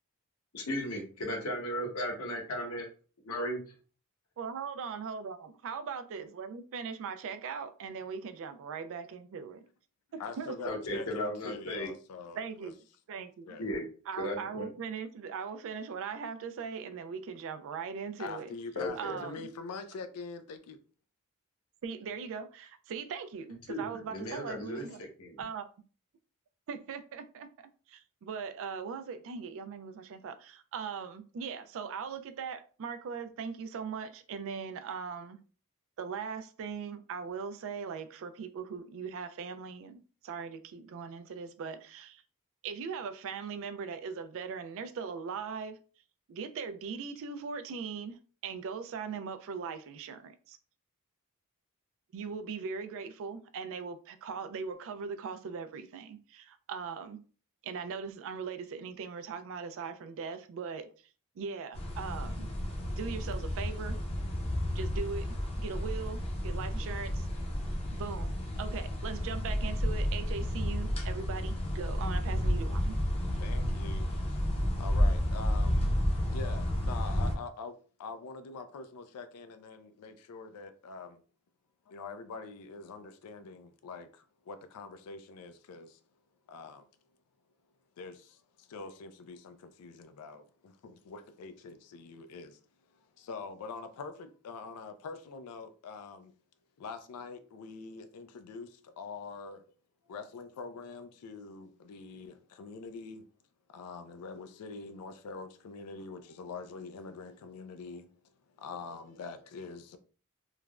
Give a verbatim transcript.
Excuse me. Can I chime in real fast on that comment, Maurice? Well, hold on, hold on. How about this? Let me finish my checkout and then we can jump right back into it. I still got to Okay, check because I was out gonna too, say, y'all. So Thank you. let's. Thank you. Yeah. yeah. I, Because I I just will want. finish I will finish what I have to say and then we can jump right into After it. you pass it Okay. to me Um for my check-in, thank you. see, there you go. See, thank you. You Because I was too. about to Maybe say, I like, gotta do the mm. check-in. um but uh what was it? Dang it, y'all made me lose my train of thought. Um yeah, so I'll look at that, Marquez. Thank you so much. And then um the last thing I will say, like for people who you have family, and sorry to keep going into this, but if you have a family member that is a veteran and they're still alive, get their D D two fourteen and go sign them up for life insurance. You will be very grateful, and they will p- call they will cover the cost of everything. Um, and I know this is unrelated to anything we were talking about aside from death, but yeah, um, do yourselves a favor, just do it. Get a will, get life insurance. Boom. Okay, let's jump back into it. H A C U, everybody, go. Oh, and I'm passing you to one. Thank you. All right. Um, yeah. No, I I I, I want to do my personal check-in and then make sure that um, you know, everybody is understanding like what the conversation is, because uh, there's still seems to be some confusion about what H H C U is. So, but on a perfect, uh, on a personal note, um, last night we introduced our wrestling program to the community um, in Redwood City, North Fair Oaks community, which is a largely immigrant community um, that is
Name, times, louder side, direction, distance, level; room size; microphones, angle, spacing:
voice 1, 0.5-2.8 3.3-3.6 10.6-11.9 13.6-13.8 14.2-14.7 18.8-19.2 23.7-25.4, equal, 70° left, 0.9 m, -35 dB
voice 2, 4.4-9.6 10.1-10.5 12.4-12.8 13.1-13.6 14.1-18.5 18.9-19.5 21.8-25.0 25.4-25.7 26.7-35.4 36.0-42.2 42.6-45.8 46.3-50.6 52.1-57.2 57.6-60.9 61.4-62.5 62.9-64.0 64.7-65.3 65.6-67.3 67.9-68.3 68.6-72.9, right 6 dB, 60° right, 0.3 m, -40 dB
voice 3, 10.2-12.7 13.5-13.6 18.2-20.8 73.4-74.4 74.8-75.8 76.3-77.7 78.0-81.2 81.9-86.0 86.5-86.9 88.0-92.6 92.9-96.3 96.8-99.6 100.1-103.3 103.7-108.1 108.6-110.0, left 4 dB, 85° left, 0.4 m, -44 dB
sound 1, 61.7-77.4, equal, 25° left, 0.6 m, -31 dB
3.1 x 2.1 x 2.3 m
head